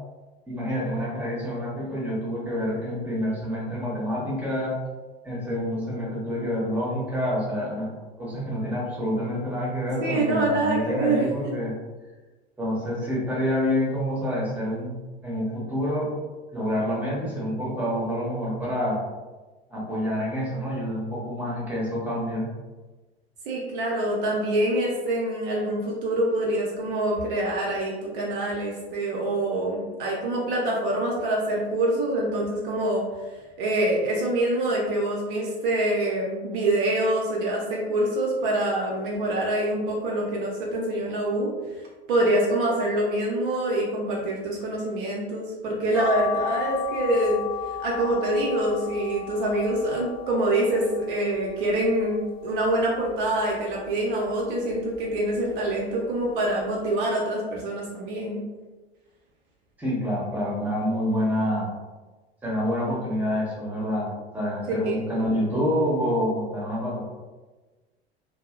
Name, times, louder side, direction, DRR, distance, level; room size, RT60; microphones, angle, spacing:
voice 1, 0.5-4.7 5.2-7.9 8.2-11.7 12.6-15.0 15.2-16.1 16.5-19.0 19.7-22.5 59.8-61.7 62.4-67.0, equal, 5° right, -6 dB, 0.8 m, -27 dB
voice 2, 10.0-11.5 23.5-33.0 33.6-41.5 42.1-47.4 47.8-58.4 64.8-65.0, right 1 dB, 55° right, -3 dB, 0.6 m, -25 dB
sound 1, 45.9-52.2 52.6-53.8 54.1-55.5 55.9-56.0 56.5-56.6 56.8-56.9, left 10 dB, 30° left, 0.9 m, -35 dB
2.7 x 2.0 x 2.3 m, 1.2 s
figure-of-eight pair, 75°, 32 cm